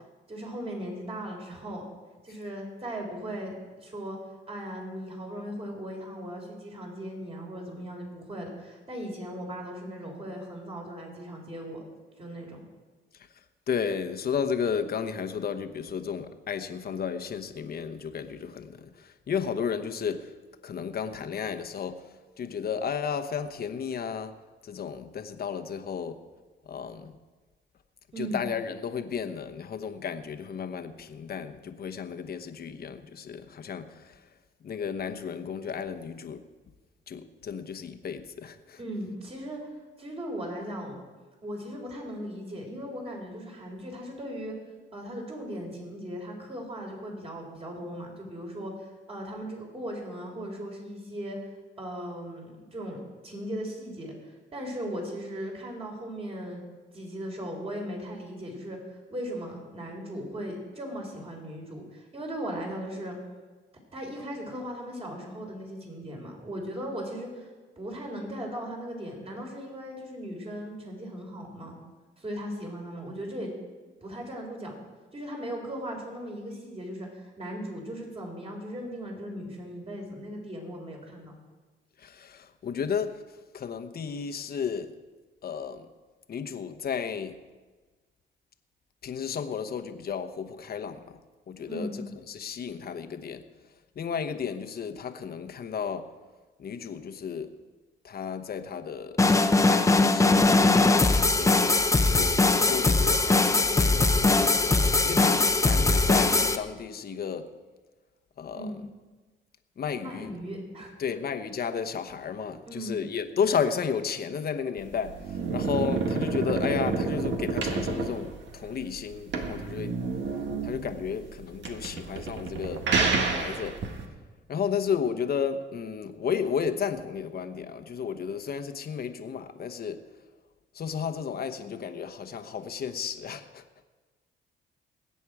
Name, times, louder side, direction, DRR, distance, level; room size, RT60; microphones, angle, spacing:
voice 1, 0.3-1.9 2.2-4.2 4.5-11.8 12.2-12.6 28.1-28.4 38.8-39.7 40.0-41.0 41.4-44.6 44.9-51.4 51.8-56.6 56.9-63.2 63.9-67.5 67.8-71.7 72.2-73.5 74.0-74.8 75.1-81.3 91.7-92.0 108.5-108.8 110.0-110.9 112.7-113.0 115.4-115.7, equal, 30° right, 0 dB, 3.9 m, -38 dB
voice 2, 13.7-20.3 20.6-24.4 24.6-26.2 26.6-27.2 28.2-34.2 34.6-36.4 37.1-38.8 82.0-84.9 85.4-85.9 86.3-87.4 89.0-91.2 91.5-93.4 94.0-96.1 96.6-97.5 98.0-101.8 102.1-107.5 108.4-108.7 109.8-110.3 111.0-120.0 120.6-122.9 123.1-123.8 124.5-130.0 130.7-133.8, left 7 dB, 50° left, 8 dB, 1.1 m, -33 dB
sound 1, 99.2-106.6, left 3 dB, 15° left, 0.8 m, -21 dB
sound 2, 114.8-124.0, right 4 dB, 65° right, 1.6 m, -30 dB
20.5 x 8.5 x 4.8 m, 1.3 s
cardioid pair, 90°, 20 cm